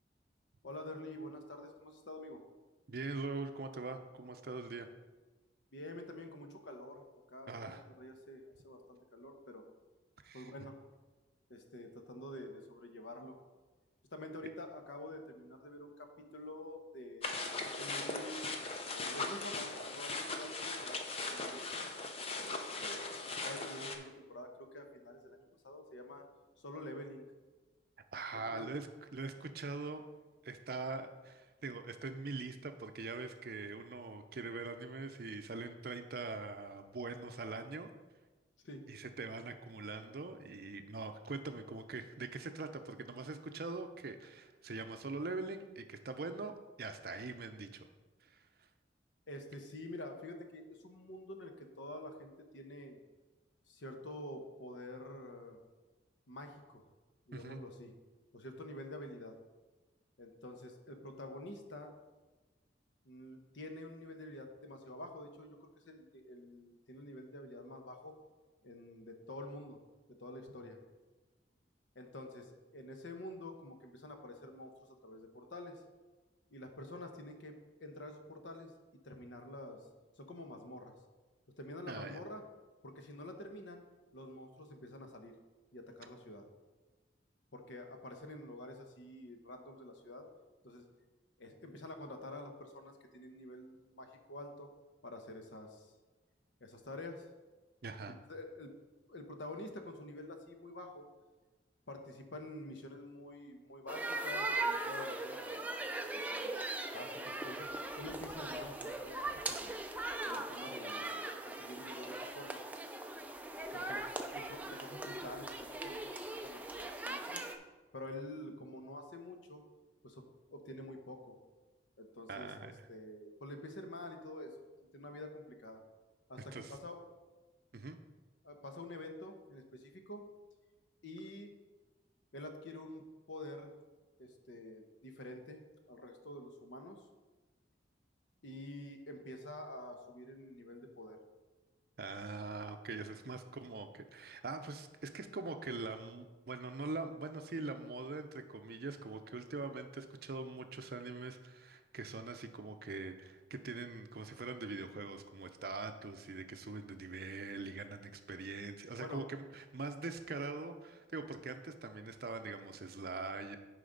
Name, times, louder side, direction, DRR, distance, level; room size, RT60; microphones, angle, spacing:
voice 1, 0.6-2.4 5.7-7.0 7.3-9.6 10.3-10.8 11.5-13.4 14.1-17.4 17.8-18.5 18.9-21.8 22.4-26.2 26.6-27.3 28.5-28.7 38.6-38.8 49.3-53.0 53.7-55.6 56.3-56.9 57.3-57.9 58.3-59.3 60.2-61.9 63.0-68.1 68.6-69.8 70.2-70.8 71.9-74.7 75.0-75.8 76.5-77.5 77.8-78.7 79.0-79.9 80.2-80.9 81.6-82.4 82.8-83.8 84.1-85.3 85.7-86.5 87.5-90.3 90.6-90.8 91.4-94.7 95.0-95.9 96.6-97.3 98.3-98.7 99.1-101.1 101.9-106.5 106.9-107.7 108.0-109.7 110.2-112.6 113.7-117.5 117.9-119.6 120.0-121.4 122.0-124.6 124.9-125.8 126.3-127.0 128.4-130.2 131.0-131.5 132.3-133.7 134.2-137.0 138.4-141.2 159.0-159.2, left 1 dB, 85° left, 5 dB, 1.0 m, -48 dB
voice 2, 2.9-4.9 7.5-7.8 10.2-10.5 28.1-28.9 29.1-30.0 30.4-37.9 38.9-47.9 48.2-48.7 57.3-57.6 81.9-82.2 97.8-98.2 122.3-122.9 126.5-126.7 127.7-128.0 142.0-163.6, right 3 dB, 55° right, 8 dB, 0.6 m, -43 dB
sound 1, 17.2-24.0, left 3 dB, 30° left, 0.6 m, -39 dB
sound 2, 103.9-117.6, right 2 dB, 10° right, 0.4 m, -40 dB
9.8 x 5.1 x 3.9 m, 1.2 s
head